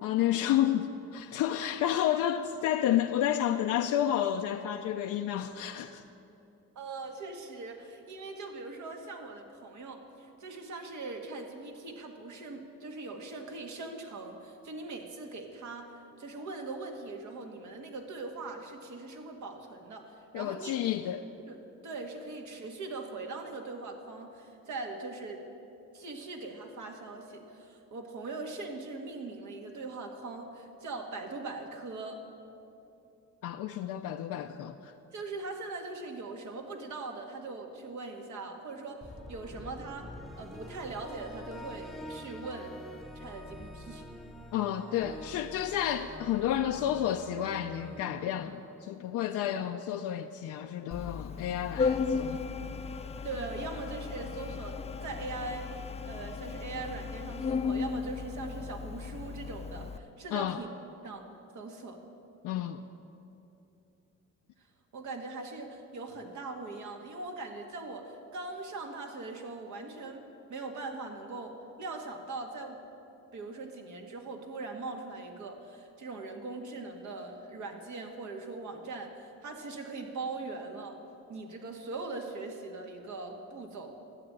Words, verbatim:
然后那个时候就，然后我就在等他，我在想等他修好了，我再发这个 email。呃，确实，因为就比如说像我的朋友，就是像是 ChatGPT， 它不是就是有生可以生成，就你每次给它就是问个问题的时候，你们的那个对话是其实是会保存的，然后有记忆的，对，是可以持续的回到那个对话框，再就是继续给他发消息。我朋友甚至命名了一个对话框叫百度百科。啊，为什么叫百度百科？就是他现在就是有什么不知道的，他就去问一下，或者说有什么他呃不太了解的，他就会去问 ChatGPT。嗯，对，是，就现在很多人的搜索习惯已经改变了，就不会再用搜索引擎，而是都用 A I 来搜。对，要么就是搜索在 A I 呃像是 A I 软件上搜索，要么就是像是小红书这种的社交平台上搜索。嗯。我感觉还是有很大不一样的，因为我感觉在我刚上大学的时候，我完全没有办法能够料想到在比如说几年之后突然冒出来一个这种人工智能的软件或者说网站，它其实可以包圆了你这个所有的学习的一个步骤。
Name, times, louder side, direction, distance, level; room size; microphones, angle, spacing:
voice 1, 0.0-6.0 20.3-21.2 33.4-34.9 44.5-52.4 60.3-60.6 62.4-62.8, left 11 dB, 85° left, 0.5 m, -30 dB
voice 2, 6.8-20.7 21.5-21.6 21.8-25.4 25.9-32.2 35.1-39.0 39.3-40.1 40.4-42.8 43.1-44.0 53.2-60.7 61.0-61.3 61.5-62.0 64.9-72.8 73.3-81.0 81.3-83.9, right 3 dB, 70° right, 1.8 m, -41 dB
sound 1, 39.0-49.2, left 1 dB, ahead, 0.9 m, -46 dB
Organ, 50.9-60.0, left 5 dB, 20° left, 0.5 m, -35 dB
12.5 x 7.9 x 8.6 m
cardioid pair, 90°, 30 cm